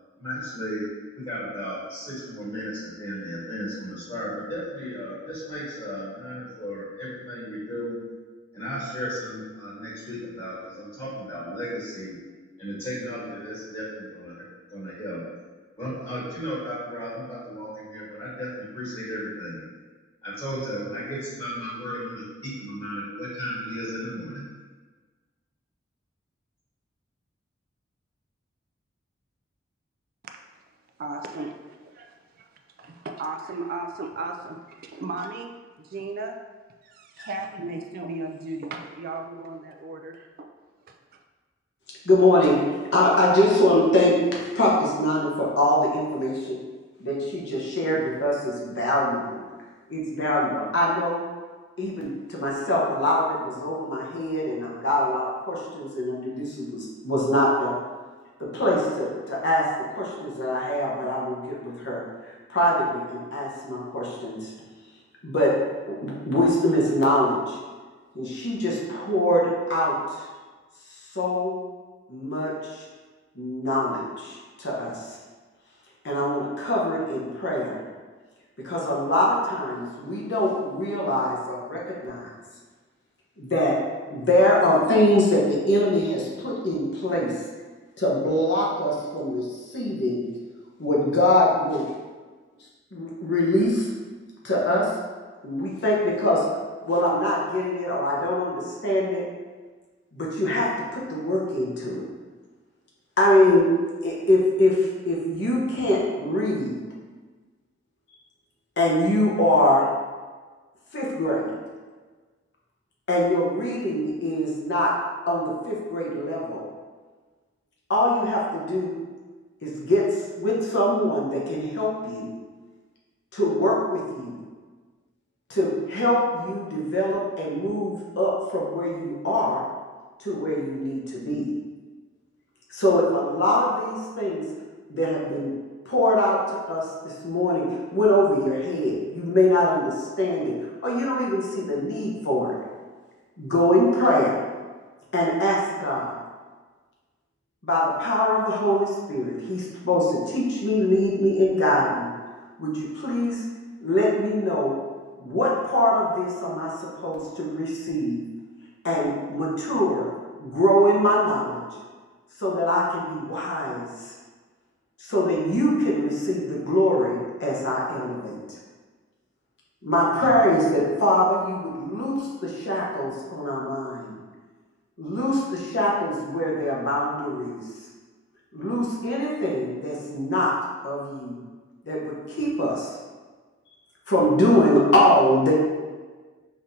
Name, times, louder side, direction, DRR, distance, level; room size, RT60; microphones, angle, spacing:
voice 1, 0.2-0.9 1.2-7.9 8.5-12.2 12.6-14.4 14.7-15.2 15.8-19.6 20.2-24.4, equal, 30° left, -9 dB, 1.5 m, -34 dB
voice 2, 31.0-31.5 32.0-32.1 32.8-35.5 35.9-36.4 37.2-40.5, right 3 dB, 50° right, 4 dB, 0.3 m, -34 dB
voice 3, 42.0-42.6 42.9-46.6 47.0-49.4 49.9-51.2 51.8-57.7 58.5-59.6 60.0-62.0 62.5-64.5 65.2-65.5 65.9-67.6 68.1-69.9 71.1-71.5 72.1-72.8 73.3-74.9 76.0-77.8 78.6-82.3 83.4-83.7 84.1-87.3 88.0-89.5 89.7-90.3 90.8-91.9 92.9-93.9 94.4-94.9 95.4-96.4 96.8-99.2 100.1-102.0 103.2-103.7 104.0-104.8 105.0-106.8 108.8-109.8 110.9-111.5 113.1-114.9 115.3-116.6 117.9-119.0 119.6-120.0 120.4-122.3 123.3-124.4 125.5-129.6 130.2-131.5 132.7-134.4 134.9-135.5 135.8-136.4 136.7-137.7 137.9-140.5 140.8-142.5 143.4-144.4 145.1-146.1 147.6-152.1 152.6-153.4 153.8-154.8 155.2-156.7 157.0-158.2 158.8-160.0 160.4-161.6 162.4-163.9 165.1-168.4 169.8-174.1 175.0-177.6 178.5-180.5 180.8-181.4 181.9-182.9 184.1-185.5, left 1 dB, 65° left, -3 dB, 1.1 m, -23 dB
4.9 x 3.7 x 2.8 m, 1.4 s
head